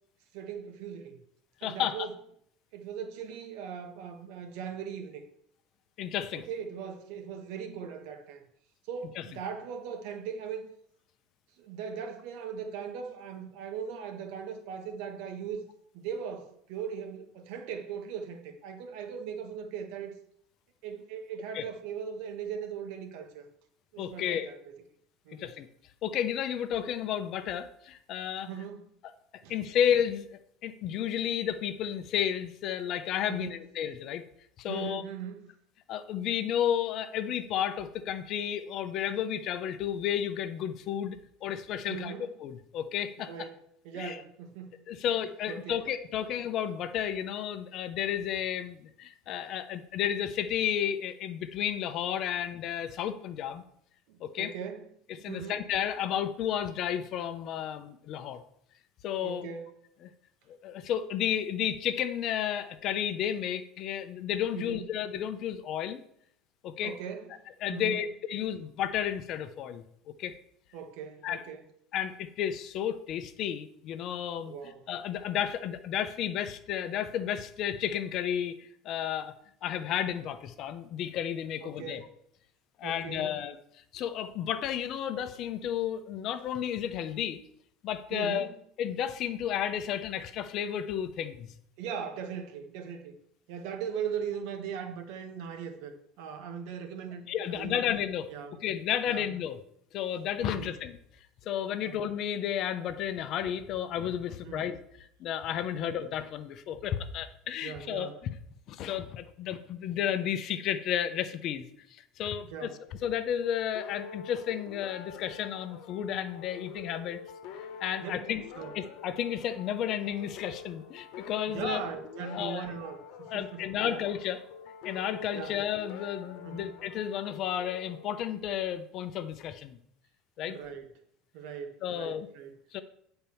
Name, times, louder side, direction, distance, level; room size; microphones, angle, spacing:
voice 1, 0.3-1.2 1.6-2.1 2.7-5.2 6.3-8.4 8.8-10.7 11.6-15.6 15.9-20.2 20.8-23.5 23.9-24.8 25.2-25.5 28.5-28.9 29.4-29.5 33.3-33.6 34.7-35.4 41.9-42.3 43.2-43.6 43.8-44.7 45.1-45.2 45.5-45.8 54.1-54.9 55.1-55.6 59.2-59.8 64.5-64.9 66.8-67.3 67.7-68.1 70.7-71.6 74.4-74.8 81.6-82.1 82.8-83.4 88.1-88.5 91.8-93.1 93.5-97.8 98.3-98.6 99.1-99.3 100.4-100.7 101.8-102.0 104.4-104.6 105.7-105.9 107.6-108.1 112.4-112.8 118.0-118.7 121.5-124.0 125.3-125.5 126.4-126.7 130.5-130.9 131.3-132.5, right 7 dB, 65° right, 1.5 m, -39 dB
voice 2, 1.6-2.1 6.0-6.4 21.5-21.7 24.0-24.5 25.4-25.7 26.0-28.5 29.5-34.2 34.6-35.0 35.9-42.2 42.4-43.3 43.9-44.2 44.9-53.6 54.2-54.5 55.2-58.4 59.0-59.5 60.6-66.0 66.6-66.9 67.6-69.8 70.2-70.3 71.2-71.4 71.9-74.5 74.9-79.3 79.6-82.0 82.8-83.6 83.9-87.4 87.8-88.5 88.8-91.5 97.3-98.3 98.6-99.6 99.9-101.0 101.4-104.8 105.2-108.3 108.7-112.7 113.0-117.2 117.5-118.4 118.7-121.8 122.3-122.7 123.3-124.4 124.8-129.8 130.4-130.6 131.8-132.3 132.7-132.8, left 10 dB, 45° left, 0.8 m, -32 dB
sound 1, 113.4-128.8, left 7 dB, 70° left, 1.2 m, -46 dB
8.7 x 4.4 x 7.1 m
cardioid pair, 155°, 0 cm